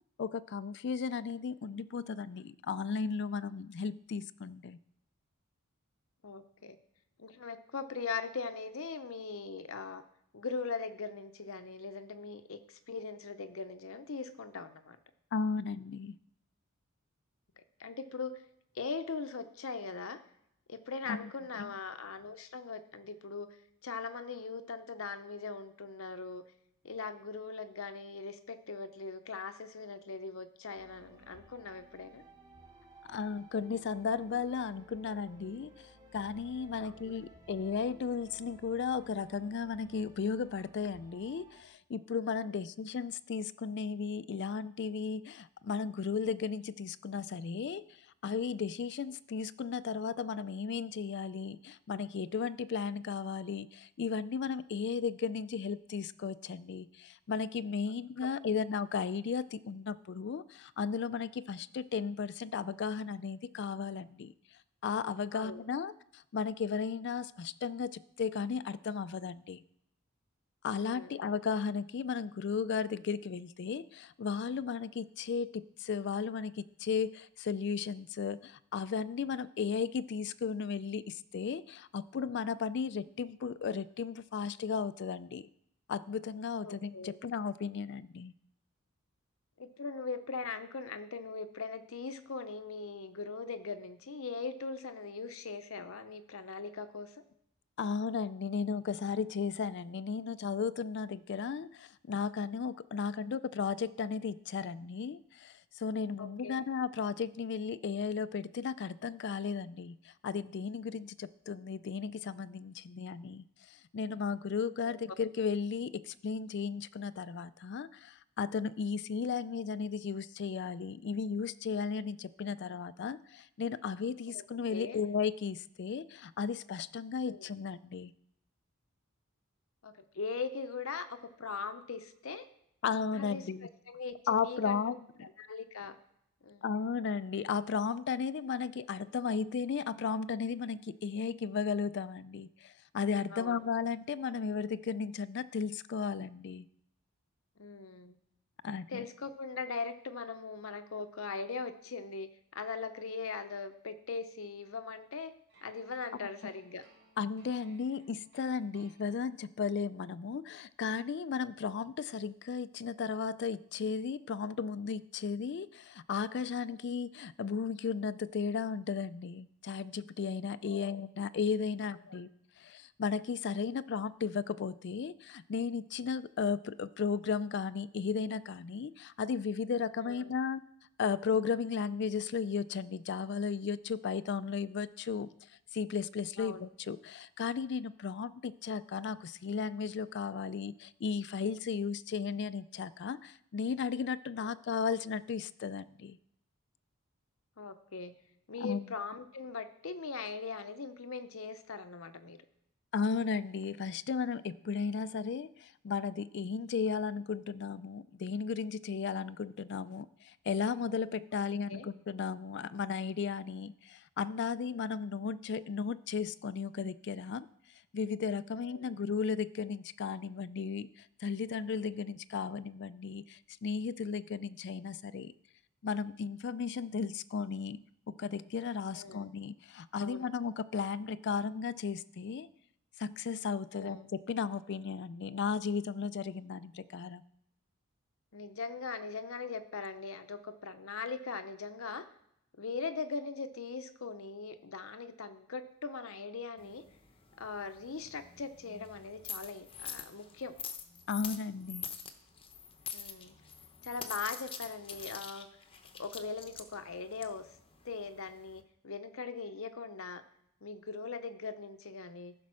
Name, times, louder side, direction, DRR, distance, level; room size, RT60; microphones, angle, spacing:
voice 1, 0.2-4.8 15.3-16.2 21.1-21.3 21.6-21.7 33.1-64.3 64.8-69.6 70.6-85.5 85.9-88.3 97.8-128.1 132.8-133.7 134.3-134.9 136.6-146.7 148.6-149.1 157.2-172.3 172.6-180.6 181.0-185.3 185.7-196.2 198.6-198.9 202.9-217.5 217.9-225.3 225.8-232.5 233.0-237.2 251.1-251.9, left 6 dB, 55° left, 17 dB, 0.4 m, -35 dB
voice 2, 6.2-6.8 7.2-10.0 10.3-15.0 17.8-18.4 18.7-20.2 20.7-23.5 23.8-26.4 26.8-32.2 36.7-37.1 42.5-42.6 65.3-65.6 70.8-71.3 86.6-87.2 89.6-97.2 106.2-106.6 114.8-115.0 124.3-124.4 124.7-125.0 127.3-127.5 129.8-132.5 133.1-134.8 135.2-136.0 136.4-136.6 143.3-143.6 147.6-148.2 148.9-155.3 155.6-156.8 170.7-171.0 172.1-172.2 180.0-180.3 186.4-186.7 194.4-194.5 197.6-198.1 198.5-202.4 211.7-211.9 218.6-218.9 228.9-229.3 230.0-230.3 233.7-234.1 238.3-242.1 242.6-246.8 247.4-250.6 252.9-253.3 253.8-255.5 256.0-257.5 257.8-260.2 260.6-262.3, left 4 dB, 80° left, 10 dB, 0.7 m, -40 dB
sound 1, 30.8-41.6, right 1 dB, 20° right, 1.6 m, -58 dB
sound 2, 155.5-159.6, right 2 dB, 60° right, 4.2 m, -65 dB
sound 3, 246.6-258.6, left 7 dB, 25° left, 0.8 m, -46 dB
14.5 x 5.3 x 6.1 m, 0.75 s
head